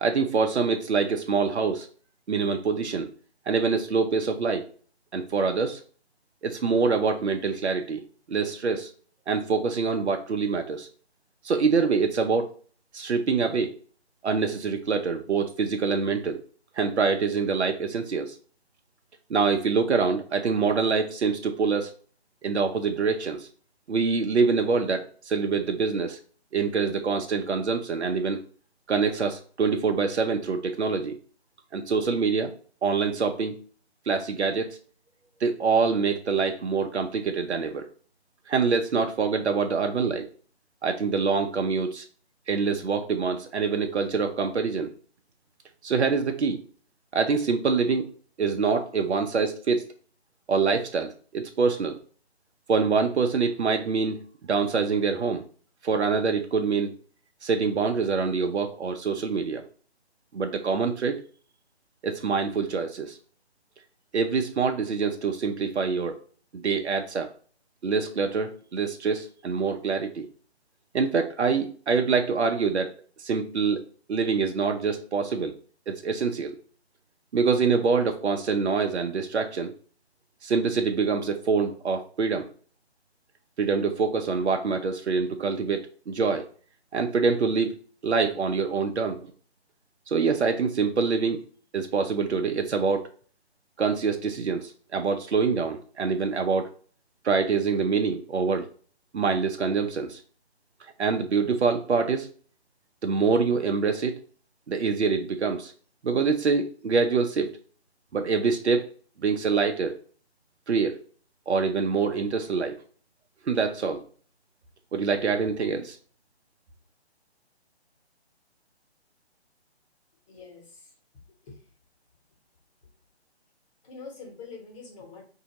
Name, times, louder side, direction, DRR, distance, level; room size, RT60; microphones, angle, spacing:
voice 1, 0.0-1.9 2.3-3.1 3.5-4.6 5.1-5.8 6.4-8.0 8.3-8.9 9.3-10.9 11.4-12.5 12.9-13.7 14.2-16.4 16.7-18.3 19.3-21.9 22.4-23.5 23.9-26.2 26.5-28.4 28.9-31.1 31.7-32.5 32.8-33.6 34.1-34.8 35.4-37.9 38.5-40.3 40.8-42.0 42.5-44.9 45.8-46.6 47.1-48.1 48.4-49.8 50.5-52.0 52.7-54.2 54.5-55.4 55.8-56.9 57.4-59.6 60.3-61.2 62.0-63.2 64.1-66.2 66.5-67.3 67.8-70.3 70.9-72.9 73.2-73.8 74.1-75.5 75.9-76.5 77.3-79.7 80.4-82.5 83.6-86.4 86.9-87.7 88.0-89.3 90.1-91.4 91.7-93.1 93.8-96.7 97.2-98.7 99.1-100.2 101.0-102.3 103.0-104.2 104.7-105.7 106.0-107.5 108.1-108.9 109.2-110.0 110.7-111.0 111.5-112.8 113.5-114.0 114.9-116.0, right 5 dB, 85° right, 4 dB, 0.7 m, -25 dB
voice 2, 120.3-120.9 121.4-121.6 123.8-125.2, left 4 dB, 30° left, -1 dB, 1.3 m, -44 dB
5.0 x 2.7 x 2.9 m, 0.43 s
figure-of-eight pair, 150°, 33 cm